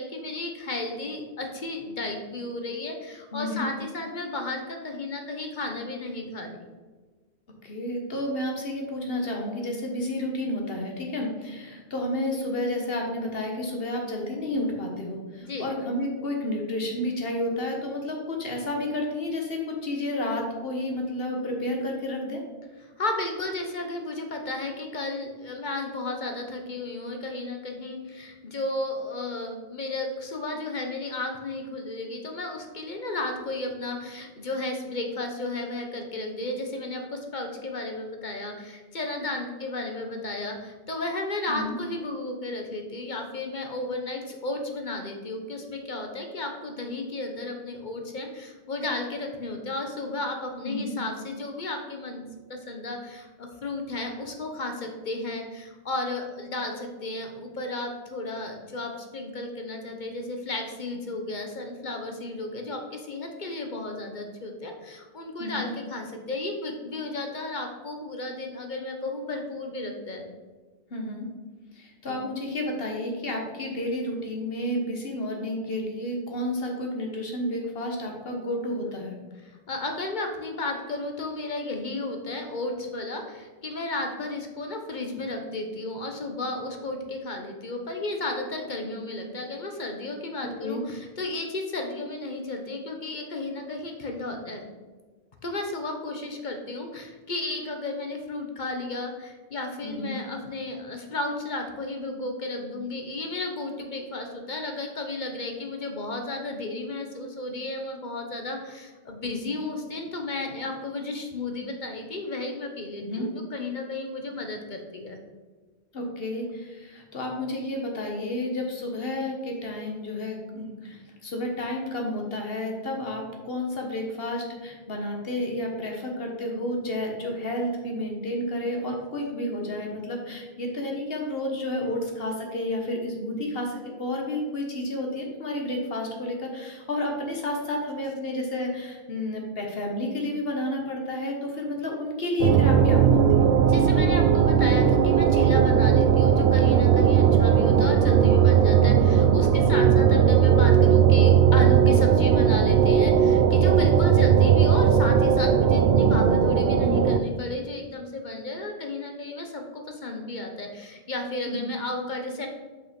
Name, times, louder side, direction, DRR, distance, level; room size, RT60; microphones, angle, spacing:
voice 1, 0.0-6.6 15.4-15.7 23.0-70.2 72.1-72.2 79.4-94.6 95.4-115.2 143.6-162.5, left 2 dB, 50° left, 3 dB, 1.1 m, -33 dB
voice 2, 3.3-3.7 7.6-22.4 41.5-41.8 50.6-50.9 65.4-65.7 70.9-71.3 71.7-79.2 90.4-90.8 99.8-100.2 113.0-113.3 115.9-143.4 161.5-161.7, left 1 dB, 65° left, 1 dB, 1.6 m, -31 dB
sound 1, 142.4-157.2, right 8 dB, 90° right, 0.9 m, -18 dB
5.7 x 5.5 x 5.2 m, 1.3 s
omnidirectional pair, 1.1 m